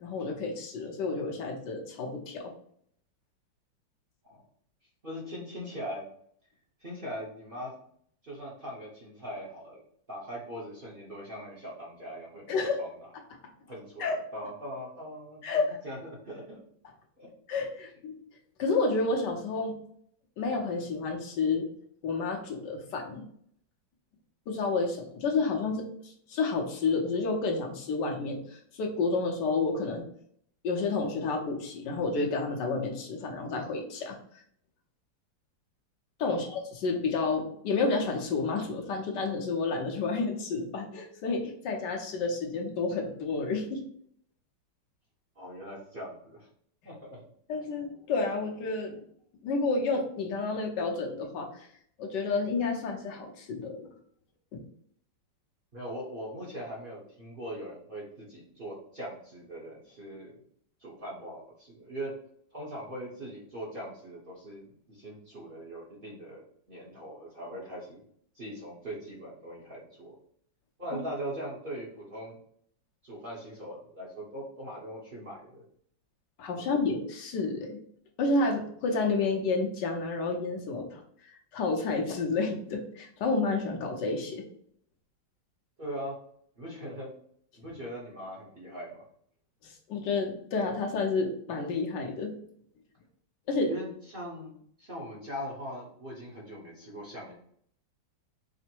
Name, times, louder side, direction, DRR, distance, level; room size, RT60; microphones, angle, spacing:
voice 1, 0.0-2.5 12.5-12.8 14.0-14.2 15.4-15.8 17.5-18.2 18.6-19.8 20.4-21.7 22.0-23.3 24.5-30.1 30.6-34.2 36.2-43.8 47.5-49.0 49.4-51.7 52.0-53.9 54.5-54.6 76.4-77.8 78.2-81.0 81.5-84.4 89.6-92.3 93.5-93.7, left 3 dB, 70° left, 1 dB, 1.4 m, -30 dB
voice 2, 5.0-6.0 6.8-7.7 8.2-9.8 10.1-12.9 13.7-16.6 17.2-17.3 36.3-36.4 45.4-46.5 46.8-47.2 55.7-60.4 60.8-62.1 62.5-68.0 68.3-70.2 70.8-72.4 73.0-75.6 76.7-76.8 85.8-86.2 86.6-87.1 87.6-89.0 93.7-97.3, equal, 35° right, -4 dB, 0.9 m, -41 dB
5.0 x 2.1 x 4.4 m, 0.63 s
omnidirectional pair, 2.1 m